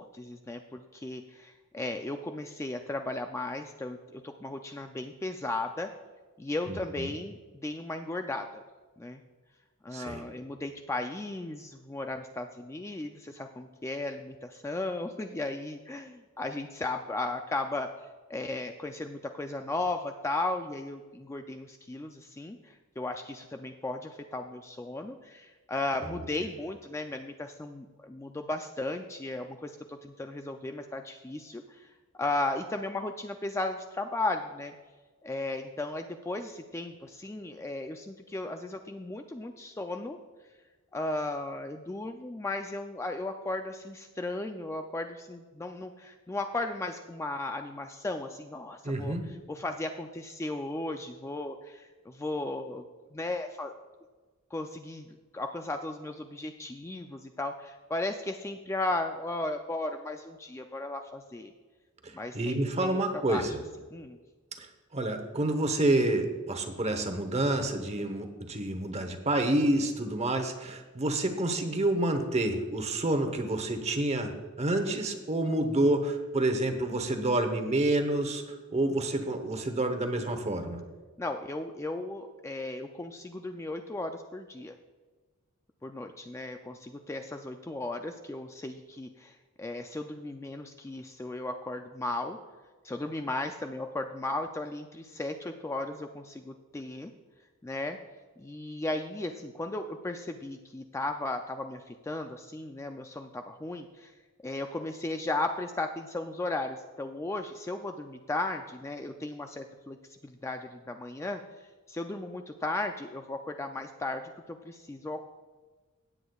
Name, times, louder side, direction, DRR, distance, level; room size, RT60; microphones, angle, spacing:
voice 1, 0.0-5.9 6.4-8.6 9.0-9.2 9.8-17.9 18.3-31.9 32.2-34.7 35.2-40.2 40.9-49.2 49.5-52.8 53.1-53.7 54.5-55.1 55.3-61.5 62.1-63.5 63.9-64.2 81.2-84.7 85.8-92.4 92.8-97.1 97.6-98.0 98.4-104.1 104.4-110.0 110.2-111.4 111.9-115.2, left 2 dB, 10° left, 5 dB, 0.3 m, -35 dB
voice 2, 6.7-7.1 9.9-10.2 48.8-49.3 62.0-63.6 64.6-64.7 64.9-78.4 78.7-80.8, right 1 dB, 30° right, 6 dB, 0.9 m, -28 dB
17.0 x 8.1 x 2.3 m, 1.3 s
head